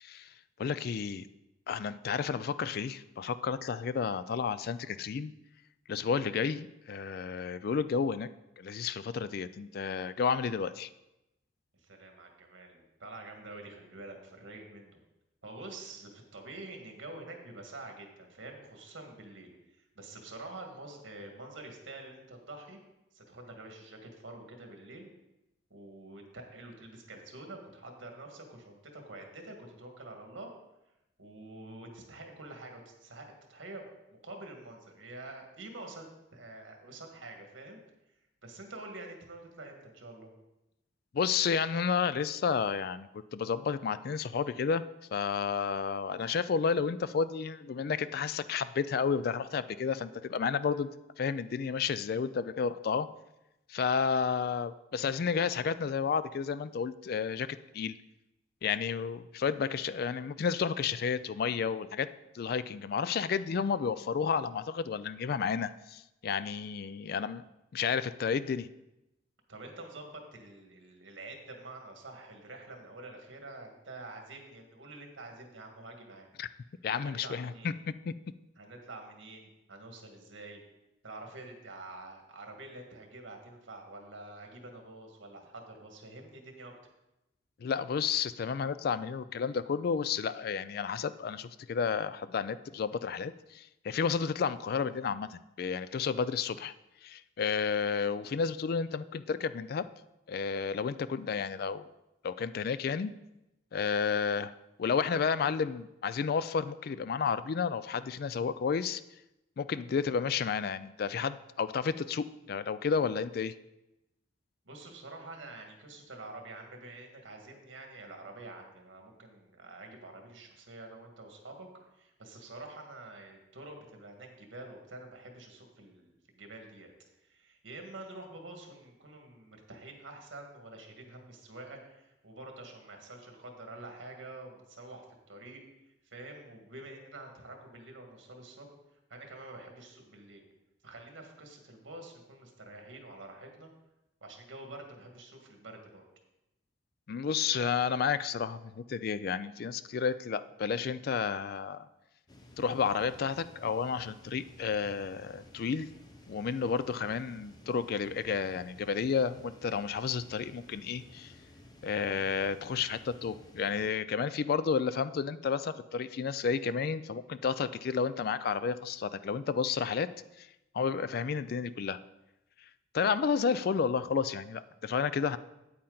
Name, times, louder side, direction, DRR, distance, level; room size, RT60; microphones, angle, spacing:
voice 1, 0.6-1.3 1.7-5.3 5.9-8.3 8.6-10.9 41.1-44.8 45.1-50.9 51.2-53.1 53.7-57.5 57.7-58.0 58.6-62.1 62.3-67.4 67.7-68.7 76.4-76.5 76.8-77.5 77.9-78.1 87.6-96.7 97.0-99.9 100.3-101.9 102.2-103.1 103.7-104.5 104.8-109.0 109.6-113.5 147.1-151.9 152.6-155.9 156.3-161.3 161.8-170.1 170.4-170.5 170.7-172.0 172.9-175.4, left 6 dB, 50° left, 15 dB, 0.3 m, -31 dB
voice 2, 11.7-15.0 15.4-22.8 23.1-25.1 25.7-30.5 31.2-36.1 36.3-37.8 38.4-40.3 69.5-76.3 76.9-77.8 78.5-80.6 81.0-86.7 114.6-126.9 127.2-135.6 136.0-138.7 139.1-140.4 140.8-143.7 144.2-146.1, right 2 dB, 80° right, 3 dB, 1.7 m, -47 dB
sound 1, 152.3-163.9, left 1 dB, 20° left, 0.7 m, -55 dB
8.7 x 8.6 x 3.9 m, 0.91 s
head